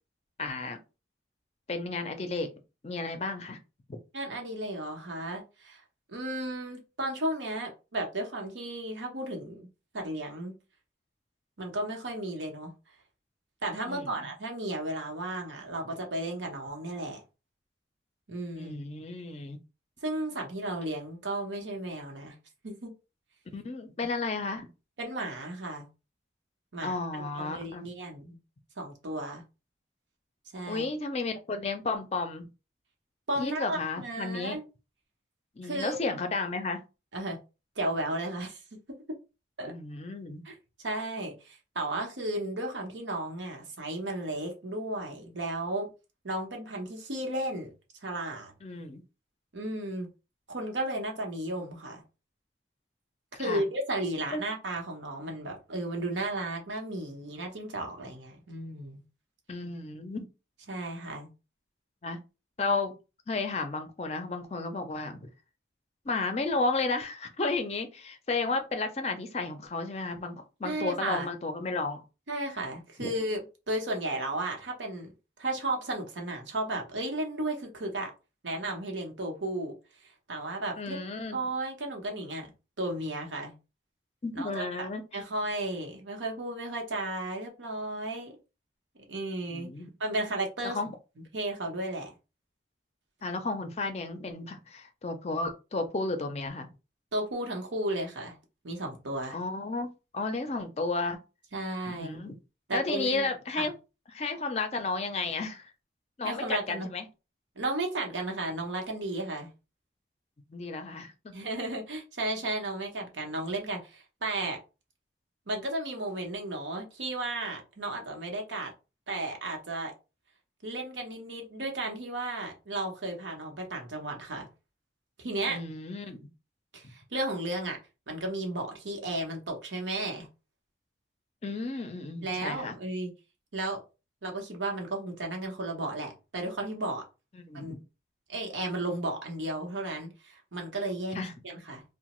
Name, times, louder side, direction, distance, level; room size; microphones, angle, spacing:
voice 1, 0.4-0.8 1.7-2.5 2.8-3.6 3.9-4.0 13.9-14.2 18.6-19.6 23.5-24.7 26.8-27.9 30.7-32.5 33.4-34.6 35.6-36.8 39.6-40.4 48.6-49.0 53.4-53.6 54.3-54.4 59.5-60.3 62.0-62.2 62.6-62.9 63.3-65.3 66.1-72.0 73.0-73.1 80.8-81.5 84.2-85.0 89.5-89.9 90.6-90.9 93.2-96.7 99.3-101.2 101.9-102.4 102.7-103.7 104.1-105.7 106.2-107.1 110.5-111.3 125.5-126.3 131.4-132.7 137.5-137.8 141.1-141.3, left 3 dB, 35° left, 0.4 m, -33 dB
voice 2, 4.1-5.8 6.1-9.7 9.9-10.5 11.6-12.7 13.6-17.2 18.3-18.8 20.0-22.4 22.6-22.9 25.0-25.8 26.7-28.4 28.8-29.4 30.5-30.9 33.3-34.6 35.6-36.0 37.1-37.4 37.8-38.6 39.6-39.7 40.4-40.6 40.8-45.9 46.2-47.7 48.0-48.5 49.5-50.1 50.5-52.0 53.3-59.0 60.7-61.3 70.6-71.3 72.3-73.4 73.7-75.1 75.4-78.1 78.4-79.7 80.3-81.0 81.3-82.5 82.8-83.5 84.3-88.4 89.1-89.7 90.0-90.8 91.2-92.1 97.1-98.4 98.6-99.4 101.5-102.2 102.7-103.7 106.2-106.9 107.6-109.5 111.3-114.6 115.5-118.7 119.1-119.9 120.6-124.5 125.2-125.6 126.7-127.8 128.1-130.3 132.2-133.1 133.5-133.8 134.2-137.0 137.5-137.8 138.3-141.8, right 1 dB, 90° right, 0.9 m, -34 dB
2.9 x 2.1 x 2.9 m
head